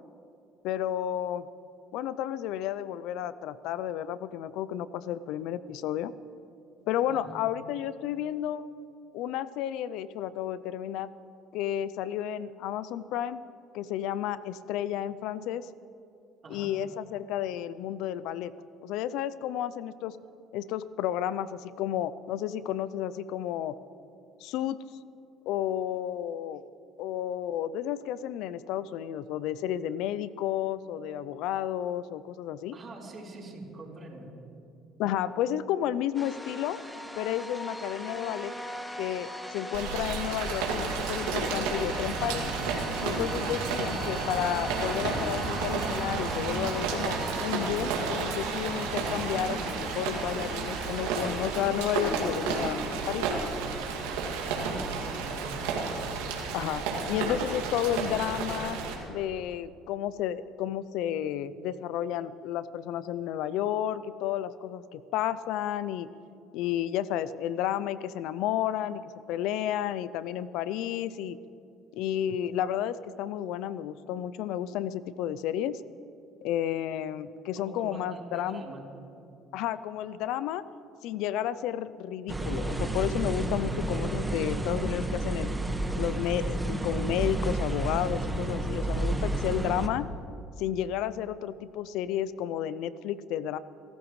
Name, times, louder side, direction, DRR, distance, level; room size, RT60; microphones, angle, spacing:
voice 1, 0.6-1.5 1.9-6.1 6.9-8.6 9.1-11.1 11.5-13.4 13.7-15.7 16.5-18.5 18.8-20.2 20.5-23.7 24.4-24.8 25.5-26.7 27.0-32.8 35.0-36.8 37.1-38.5 39.0-42.5 43.0-52.8 53.1-53.3 56.5-58.8 59.1-66.1 66.5-71.4 71.9-75.8 76.4-78.6 79.5-80.6 81.0-85.5 85.9-90.1 90.6-93.6, left 11 dB, 75° left, 16 dB, 0.5 m, -32 dB
voice 2, 32.7-34.3 43.3-43.6 54.4-55.9 77.6-78.8 83.9-84.2, right 2 dB, 40° right, -5 dB, 4.4 m, -44 dB
sound 1, 36.1-52.5, left 1 dB, 10° left, 1.5 m, -41 dB
Rain, 39.7-58.9, right 4 dB, 90° right, 2.3 m, -31 dB
sound 2, 82.3-89.9, right 1 dB, 10° right, 1.5 m, -30 dB
27.0 x 13.5 x 3.2 m, 2.6 s
supercardioid pair, 80°, 0 cm